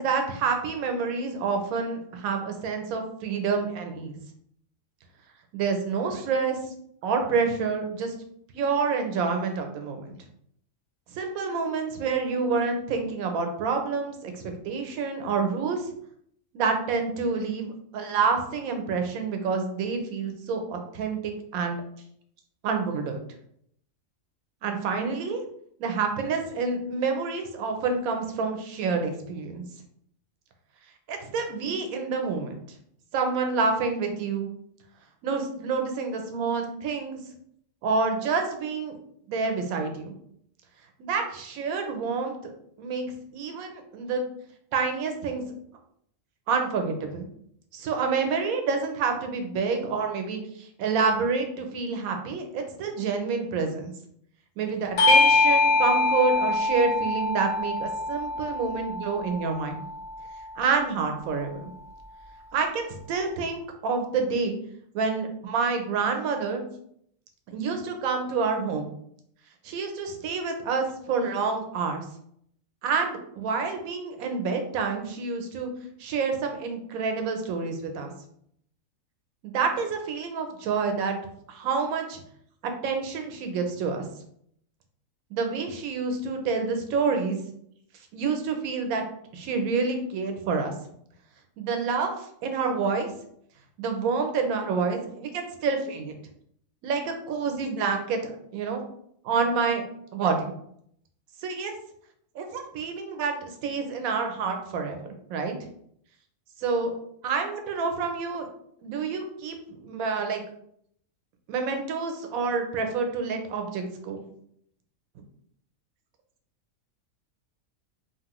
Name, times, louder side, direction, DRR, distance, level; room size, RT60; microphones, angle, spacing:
voice 1, 0.0-4.2 5.5-6.6 7.0-8.1 8.5-10.2 11.1-15.9 16.5-21.8 22.6-23.2 24.6-25.4 25.8-29.7 31.1-32.6 33.1-34.5 35.2-37.2 37.8-38.9 39.3-40.1 41.0-42.4 42.8-44.2 44.7-45.4 46.5-47.3 47.7-53.9 54.6-59.8 60.6-61.7 62.5-64.6 64.9-66.6 67.5-68.9 69.6-72.0 72.8-75.7 76.0-78.1 79.4-81.2 81.5-82.2 82.6-84.1 85.3-87.4 88.1-89.0 89.3-90.7 91.6-93.1 93.8-96.2 96.8-98.8 99.2-99.8 100.1-100.5 101.4-101.7 102.3-105.5 106.6-106.9 107.2-108.5 108.8-110.4 111.5-114.2, right 5 dB, 90° right, 5 dB, 1.0 m, -28 dB
Bell / Doorbell, 55.0-59.8, left 3 dB, 60° left, 0.6 m, -23 dB
3.0 x 2.4 x 2.9 m, 0.70 s
omnidirectional pair, 1.4 m